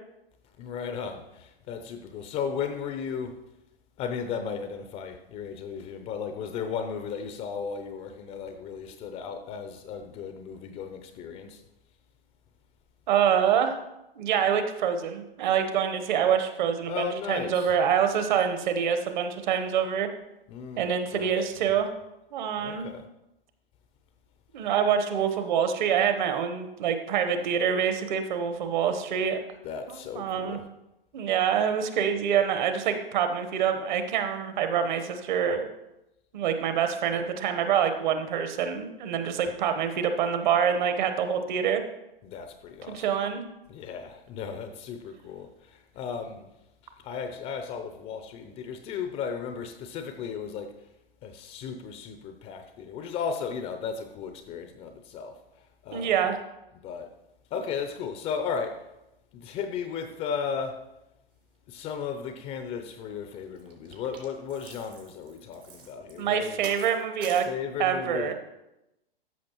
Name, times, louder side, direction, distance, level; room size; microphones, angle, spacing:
voice 1, 0.6-3.4 4.0-11.6 16.9-17.7 20.5-21.5 22.6-23.1 29.6-30.6 42.2-43.1 43.7-46.5 46.8-50.9 51.2-56.2 56.8-57.1 57.5-58.9 59.3-60.8 61.7-66.7 67.5-68.3, left 6 dB, 20° left, 0.5 m, -35 dB
voice 2, 13.1-13.8 14.2-20.1 20.8-21.9 22.3-22.9 24.5-29.4 30.2-30.6 31.1-35.7 36.3-41.8 42.9-43.4 55.9-56.4 66.2-67.5 67.8-68.3, right 8 dB, 50° right, 1.1 m, -26 dB
sound 1, 62.5-62.8 63.2-67.5, right 4 dB, 65° right, 3.0 m, -47 dB
13.5 x 6.1 x 3.0 m
hypercardioid pair, 120°, 30 cm